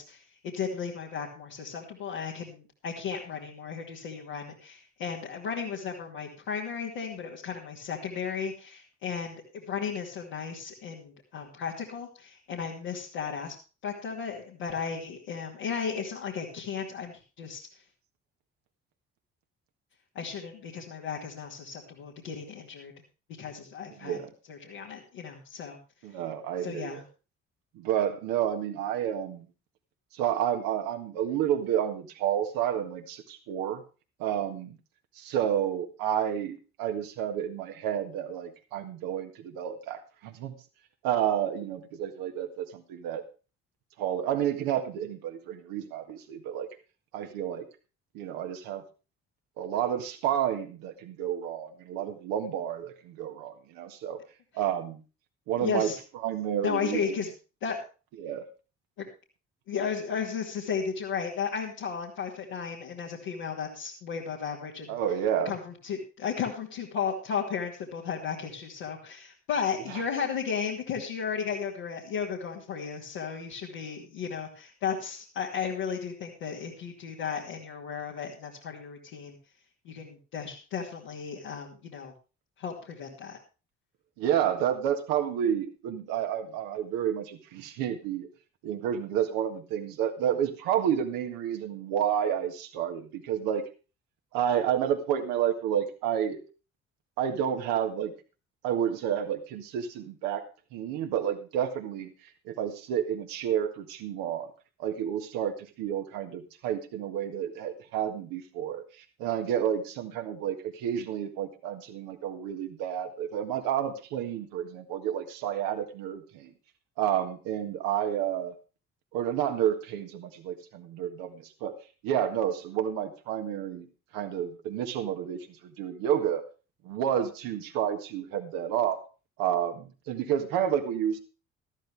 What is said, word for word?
it did leave my back more susceptible, and I can I can't run anymore. I heard you say you run, and running was never my primary thing, but it was kind of my secondary. And running is so nice and um, practical, and I miss that aspect of it. But I am, and I it's not like I can't. I'm just I shouldn't, because my back is now susceptible to getting injured because I've had yeah. surgery on it. You know, so no, I so yeah. But no, I mean I um. So I'm I'm a little bit on the tall side. I'm like six four. Um, so I I just have it in my head that like I'm going to develop back problems. Uh, you know, because I feel like that that's something that tall. I mean, it can happen to anybody for any reason, obviously, but like I feel like, you know, I just have a lot of spine that can go wrong and a lot of lumbar that can go wrong, you know. So um, one of yes. my primary. No, I hear you, because that. Yeah. Yeah, I was, I was just to say that you're right. That I'm tall, I'm five foot nine, and as a female, that's way above average. And oh yeah. I come from two. I come from two tall, tall parents that both had back issues. So, but you're ahead of the game because you already got yoga yoga going for you. So you should be. You know, that's. I, I really do think that if you do that and you're aware of it, and that's part of your routine, you can de- definitely, um, you know, help prevent that. Yeah, that that's probably. I I, I very much appreciate the. the encouragement, because that's one of the things that that is probably the main reason why I started, because like I I'm at a point in my life where like I I don't have like I wouldn't say I have like consistent back pain, but like definitely if I sit in a chair for too long, like it will start to feel kind of tight in a way that it hadn't before. And I get like some kind of like occasionally if like I'm sitting like a really bad, if I'm like on a plane, for example, I'll get like sciatic nerve pain. Um, and I, uh, or not nerve pain so much as like this kind of nerve numbness, but yeah, no. So one of my primary kind of initial motivations for doing yoga was to try to head that off. Um, and because kind of like what you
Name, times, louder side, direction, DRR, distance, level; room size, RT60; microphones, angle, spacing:
voice 1, 0.0-13.5 13.8-17.7 20.1-22.9 23.4-24.2 24.5-25.8 26.6-27.0 55.6-56.0 56.6-57.3 57.6-57.8 59.0-59.1 59.7-65.0 65.4-79.4 79.8-82.1 82.6-83.4, left 6 dB, 70° left, -5 dB, 2.6 m, -34 dB
voice 2, 26.0-27.0 27.7-29.5 30.1-33.8 34.2-34.8 35.2-40.6 41.0-43.3 44.0-46.7 47.1-47.7 48.1-48.8 49.6-54.2 54.5-55.0 55.5-55.9 56.2-57.0 58.2-58.5 64.9-65.5 84.2-88.3 88.6-93.6 94.3-96.4 97.2-98.1 98.6-102.1 102.5-104.5 104.8-116.5 117.0-118.5 119.1-121.7 122.0-123.9 124.1-126.4 126.8-129.0 129.4-131.2, right 9 dB, 70° right, 5 dB, 1.8 m, -30 dB
13.5 x 13.0 x 3.4 m, 0.33 s
figure-of-eight pair, 45°, 36 cm